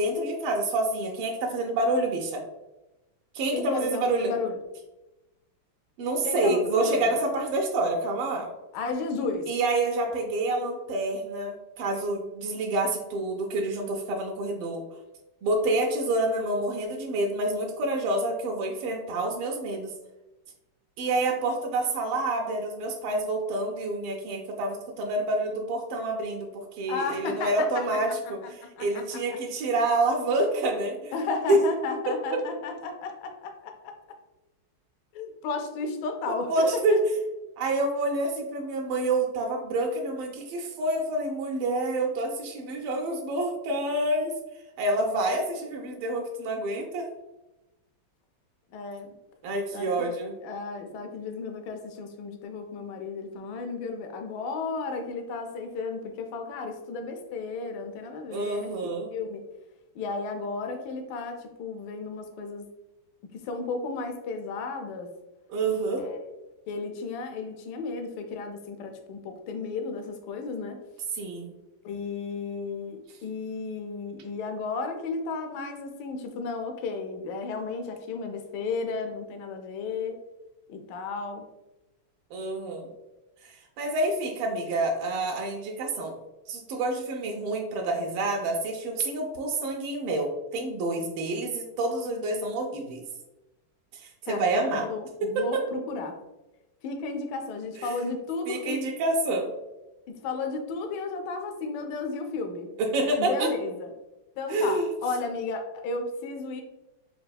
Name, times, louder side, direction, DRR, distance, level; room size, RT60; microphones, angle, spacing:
voice 1, 0.0-2.4 3.3-4.3 6.0-8.5 9.5-14.8 15.4-19.9 21.0-28.4 28.8-31.1 31.5-31.6 32.1-32.4 36.3-37.0 37.6-44.4 44.8-47.1 49.4-50.3 58.3-59.1 65.5-66.0 71.1-71.5 82.3-82.9 83.4-86.1 86.5-93.0 93.9-94.9 95.2-95.6 97.8-97.9 98.5-99.5 102.8-103.5 104.5-104.9, right 2 dB, 85° right, 1 dB, 1.5 m, -28 dB
voice 2, 3.5-4.6 6.2-7.1 8.7-9.5 26.9-27.8 28.6-29.0 31.1-33.9 35.1-37.0 48.7-49.1 49.7-50.1 50.4-58.7 59.1-59.4 59.9-62.7 63.3-65.1 66.0-66.2 66.7-70.8 71.8-80.2 80.7-81.5 94.3-96.2 96.8-98.8 100.1-102.7 103.2-103.9 104.4-106.6, left 4 dB, 70° left, 5 dB, 1.0 m, -33 dB
5.4 x 2.7 x 2.3 m, 1.0 s
omnidirectional pair, 2.4 m